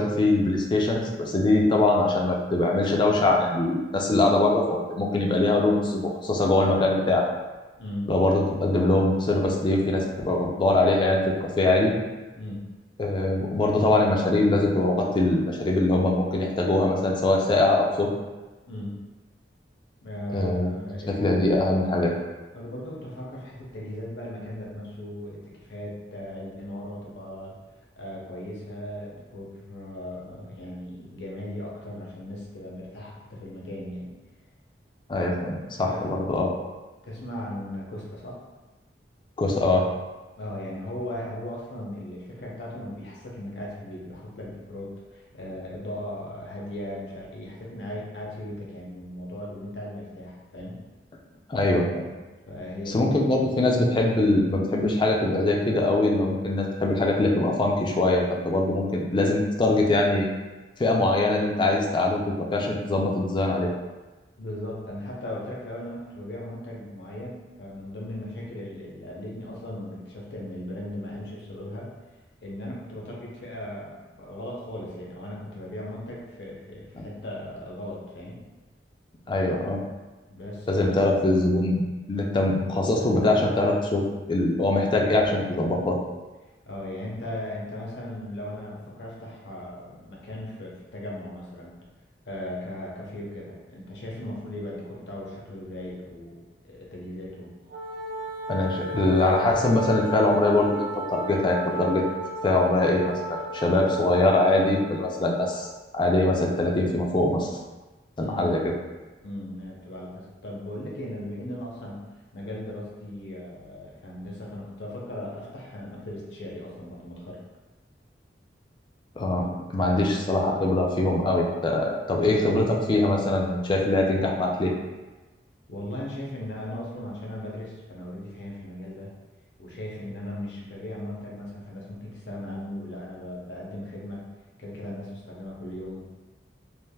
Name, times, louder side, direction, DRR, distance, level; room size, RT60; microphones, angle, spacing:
voice 1, 0.0-7.3 8.1-11.9 13.0-18.1 20.3-20.7 21.1-22.1 35.1-36.5 39.4-39.9 51.5-52.0 52.9-60.3 60.8-63.7 76.9-77.0 79.3-79.8 80.7-81.8 82.1-84.0 84.3-86.0 98.5-102.0 102.4-107.5 108.2-108.6 119.2-119.5 119.7-124.7, left 2 dB, 25° left, 0 dB, 0.4 m, -23 dB
voice 2, 7.8-8.1 12.4-12.6 18.7-19.0 20.0-21.3 22.5-27.5 28.0-34.1 35.8-36.2 37.0-38.4 40.4-50.8 52.5-53.3 64.4-71.9 72.4-78.4 80.3-81.0 84.0-84.2 86.7-91.7 92.3-96.4 96.6-97.5 108.2-108.5 109.2-112.0 112.3-117.4 119.4-120.0 125.7-129.1 129.6-134.2 134.6-136.0, left 1 dB, 75° left, -4 dB, 0.7 m, -37 dB
Wind instrument woodwind instrument, 97.7-105.7, right 1 dB, 60° right, 0.4 m, -35 dB
3.2 x 2.4 x 2.2 m, 1.2 s
head